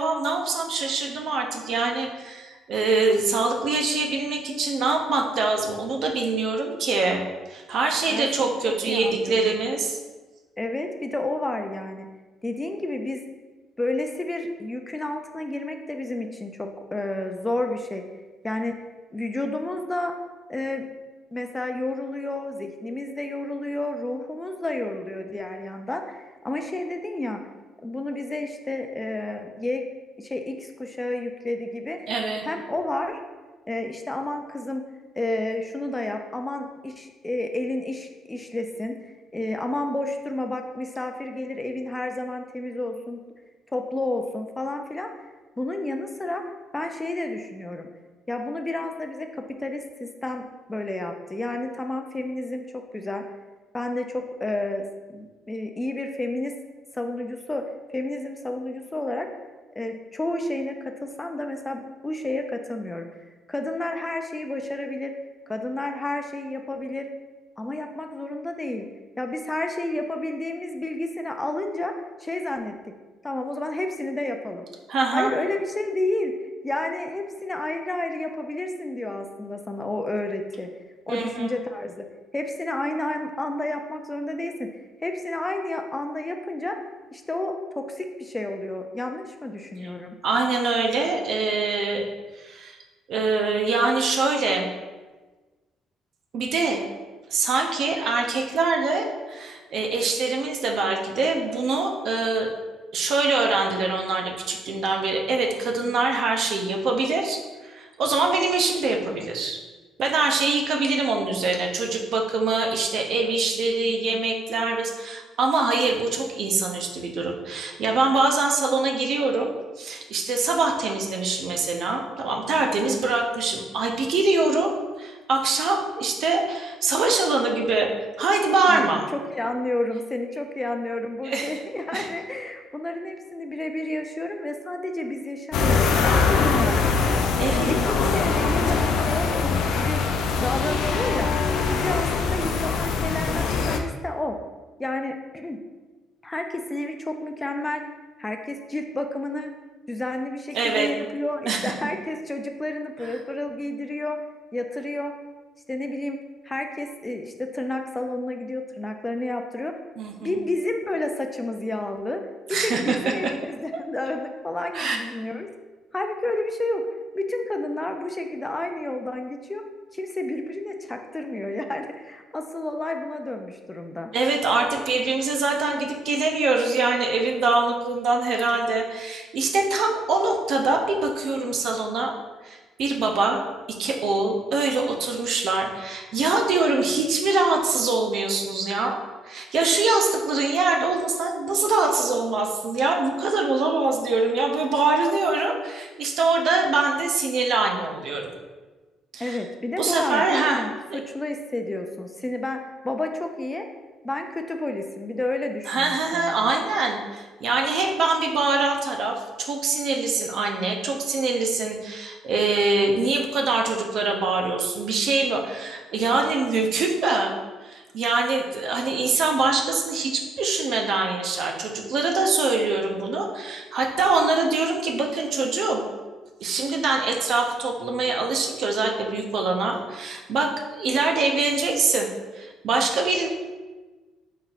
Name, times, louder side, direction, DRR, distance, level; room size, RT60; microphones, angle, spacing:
voice 1, 0.0-7.2 7.5-10.0 32.1-32.4 74.9-75.3 81.1-81.5 90.2-92.0 92.4-92.8 93.1-94.7 96.3-96.8 97.3-102.5 102.9-109.6 110.0-124.7 125.0-129.1 131.2-131.6 131.9-132.1 137.4-137.7 150.5-150.9 151.5-151.7 160.0-160.4 162.5-163.0 163.2-163.3 163.7-163.8 164.7-165.0 174.1-182.1 182.4-183.4 183.8-198.3 199.1-199.4 199.8-200.6 200.9-201.0 205.7-217.3 217.6-225.8 226.4-232.1 232.3-233.3, right 3 dB, 65° right, 2 dB, 0.6 m, -24 dB
voice 2, 8.1-8.5 8.9-9.6 10.6-12.1 12.4-13.2 13.8-18.0 18.4-18.8 19.1-20.2 20.5-20.8 21.3-27.4 27.8-29.8 30.2-32.0 32.4-33.2 33.7-34.9 35.2-39.0 39.3-43.2 43.7-45.1 45.6-46.4 46.7-47.9 48.3-50.4 50.7-53.3 53.7-54.8 55.1-56.5 56.9-57.7 57.9-59.3 59.8-63.1 63.5-65.1 65.5-67.1 67.6-68.9 69.2-71.9 72.2-72.8 73.2-74.7 75.1-76.3 76.6-80.7 81.1-82.1 82.3-86.8 87.1-90.2 128.7-140.0 140.4-141.3 141.7-144.4 144.8-145.6 146.2-147.8 148.2-149.5 149.9-154.2 154.5-155.1 155.7-156.2 156.4-159.8 160.2-162.2 162.5-165.5 165.9-166.8 167.1-169.6 169.9-174.1 199.2-203.7 204.0-206.5, left 2 dB, 20° left, 5 dB, 0.4 m, -30 dB
sound 1, 135.5-143.8, left 4 dB, 80° left, 0.4 m, -23 dB
4.2 x 3.8 x 2.4 m, 1.3 s
supercardioid pair, 75°, 0 cm